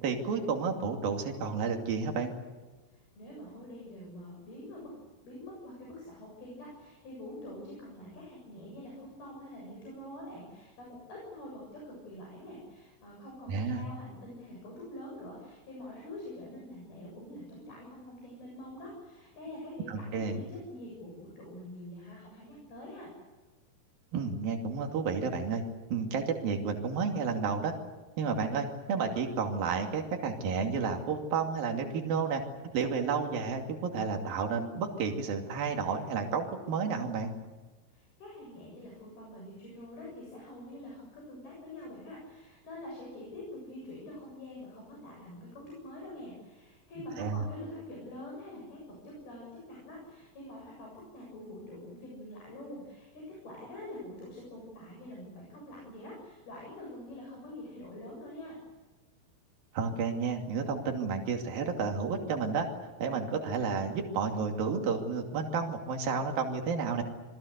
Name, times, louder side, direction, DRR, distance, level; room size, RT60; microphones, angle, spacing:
voice 1, 0.0-2.3 13.5-13.8 19.9-20.4 24.1-25.6 25.9-27.7 28.2-32.4 32.7-37.3 47.2-47.4 59.7-62.7 63.0-67.0, right 5 dB, 70° right, 2 dB, 4.3 m, -31 dB
voice 2, 2.9-4.9 5.3-23.1 37.9-58.6, left 1 dB, 80° left, -2 dB, 9.4 m, -46 dB
27.5 x 20.5 x 8.2 m, 1.2 s
omnidirectional pair, 4.3 m